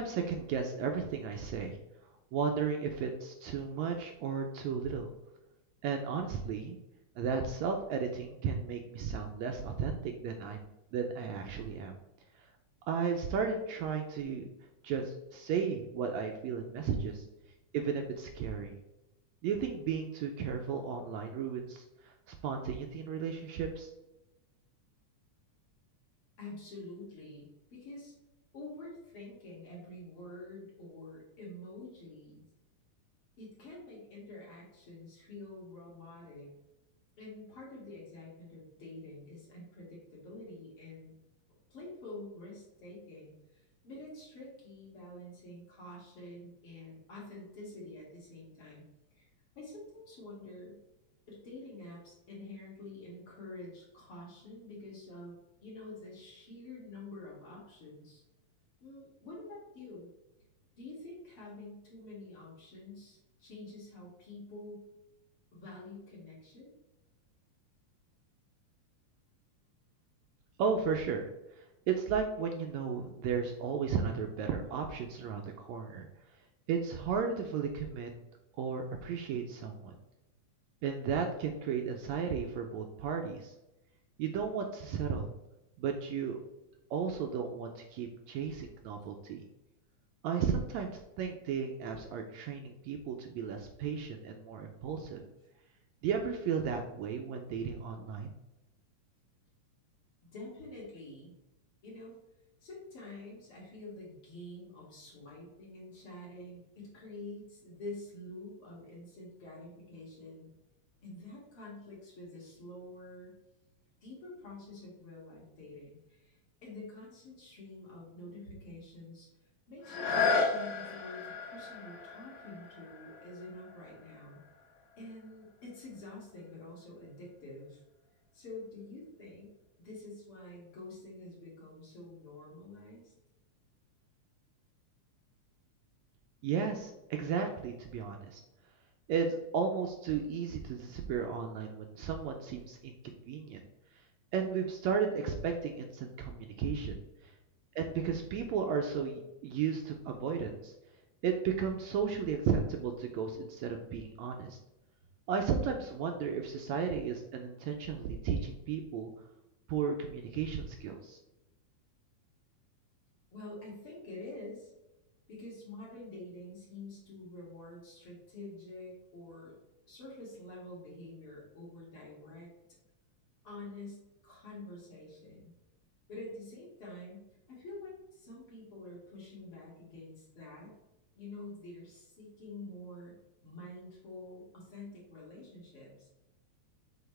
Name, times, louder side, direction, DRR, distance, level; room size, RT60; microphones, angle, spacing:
voice 1, 0.0-1.8 2.3-5.1 5.8-6.8 7.2-10.6 10.9-12.0 12.9-14.5 14.8-17.2 17.7-18.7 19.4-23.9 70.6-71.2 71.9-76.1 76.7-78.1 78.6-79.9 80.8-83.5 84.2-85.3 85.8-86.4 86.9-89.4 90.2-95.2 96.0-98.3 136.4-138.4 139.1-143.6 144.3-147.0 147.8-150.7 151.2-154.6 155.3-159.1 159.7-161.2, right 6 dB, 80° right, 3 dB, 1.7 m, -34 dB
voice 2, 26.4-28.1 28.5-32.4 33.4-36.5 37.2-41.1 41.7-48.8 49.1-49.3 49.6-50.8 51.3-55.4 55.6-58.2 58.8-60.1 60.8-64.8 65.5-66.7 100.2-101.3 101.8-102.2 102.6-110.5 111.0-113.3 114.0-119.3 119.7-124.4 125.0-127.8 128.3-129.5 129.8-133.1 146.5-146.6 163.3-164.7 165.3-169.5 169.9-172.5 173.4-175.5 176.1-180.7 181.2-183.1 183.4-186.1, left 2 dB, 45° left, -5 dB, 2.8 m, -47 dB
sound 1, 119.8-125.5 126.0-126.1, left 4 dB, 70° left, 2.2 m, -35 dB
7.0 x 4.2 x 3.3 m, 0.95 s
omnidirectional pair, 3.5 m